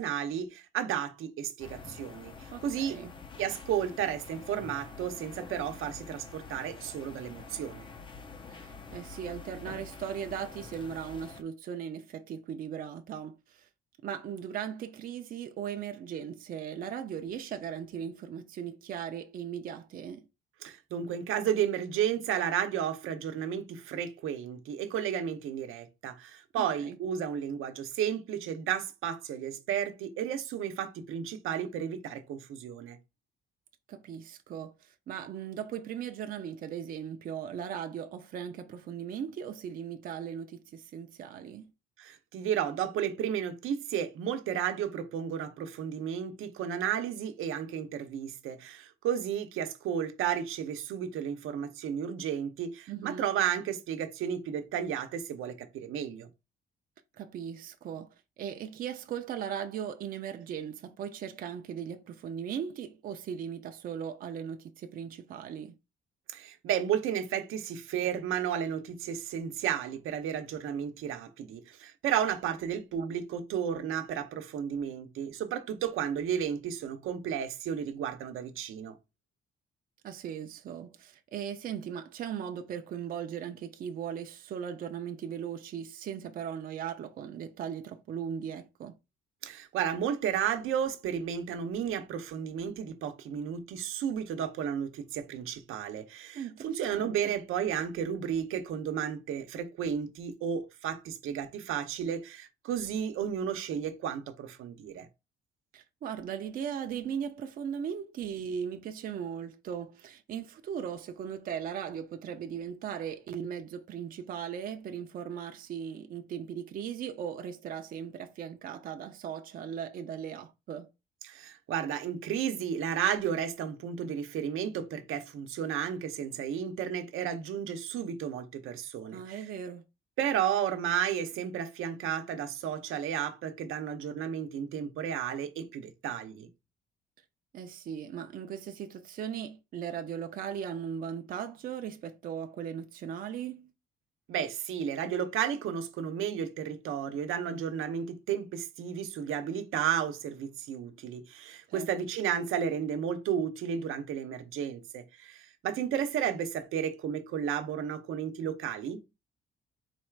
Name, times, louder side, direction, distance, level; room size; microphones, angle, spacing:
voice 1, 0.0-3.0 3.4-7.9 20.6-33.0 42.0-56.3 66.3-78.9 89.4-105.1 121.2-129.4 130.2-136.5 144.3-159.0, right 9 dB, 85° right, 0.8 m, -33 dB
sound 1, 1.6-11.4, left 4 dB, 25° left, 0.4 m, -47 dB
voice 2, 2.5-3.1 8.5-13.7 14.0-20.3 26.6-27.0 33.9-41.7 52.9-53.3 57.2-58.1 58.4-65.8 73.0-73.1 80.0-89.0 96.3-97.3 105.7-120.9 129.1-129.8 137.5-143.7 151.7-151.9, right 8 dB, 45° right, 0.5 m, -38 dB
4.2 x 2.4 x 4.4 m
cardioid pair, 170°, 21 cm